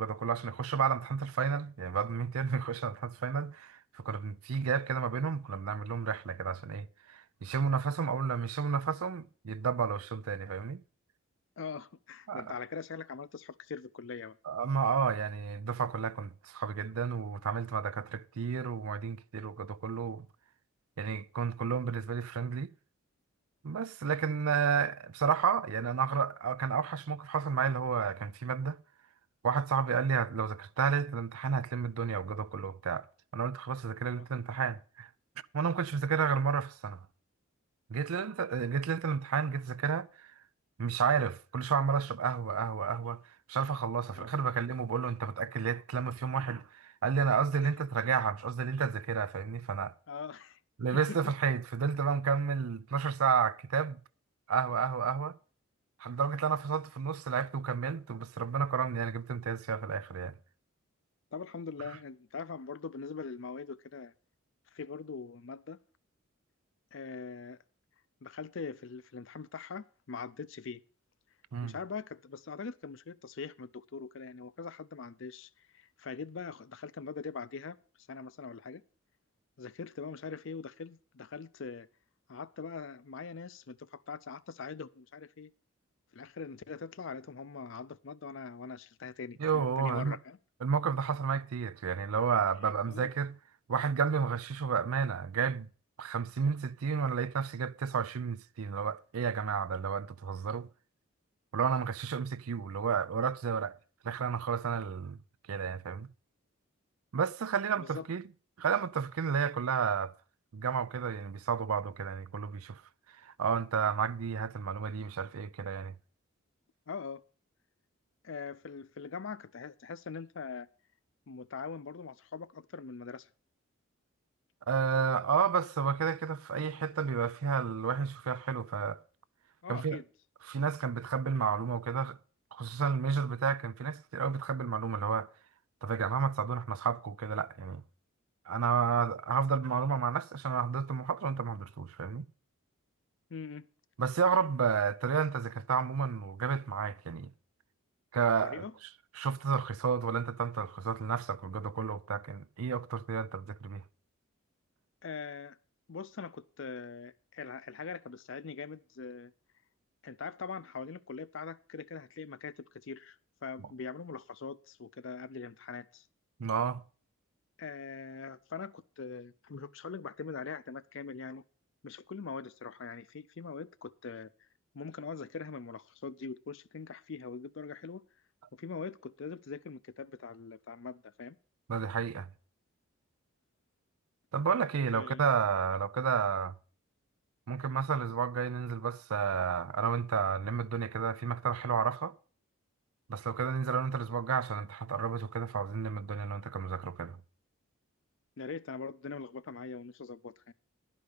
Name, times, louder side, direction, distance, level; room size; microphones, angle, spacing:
voice 1, 0.0-10.8 12.3-12.4 14.5-20.3 21.0-22.7 23.6-28.8 29.4-33.1 33.3-35.1 35.5-37.0 37.9-40.1 40.8-43.2 43.5-49.9 50.8-54.0 54.5-55.4 56.0-60.3 71.5-71.8 89.4-90.2 90.6-93.4 93.7-95.7 96.0-100.7 101.5-103.7 104.0-105.2 105.5-106.1 107.1-108.2 108.6-110.1 110.5-112.8 113.4-115.9 124.7-129.0 129.7-130.0 130.5-132.2 132.5-135.3 135.8-137.8 138.5-142.3 144.0-147.3 148.1-148.6 149.2-153.8 166.4-166.8 181.7-182.3 184.3-186.5 187.5-192.1 193.1-197.2, right 6 dB, 85° right, 0.5 m, -31 dB
voice 2, 11.6-14.4 34.1-34.2 44.1-44.5 47.6-47.7 50.1-50.6 50.9-51.3 61.3-64.1 64.7-65.8 66.9-67.6 68.2-70.8 71.6-77.8 78.1-78.8 79.6-81.9 82.3-85.5 86.1-90.4 92.6-93.1 107.8-108.1 116.9-117.2 118.2-120.7 121.3-123.3 129.6-130.0 143.3-143.7 148.4-148.7 155.0-155.6 155.9-159.3 160.0-166.0 167.6-171.4 171.8-174.3 174.7-178.0 178.5-181.4 184.9-185.2 198.4-200.5, left 5 dB, 65° left, 0.5 m, -42 dB
11.5 x 5.1 x 8.1 m
head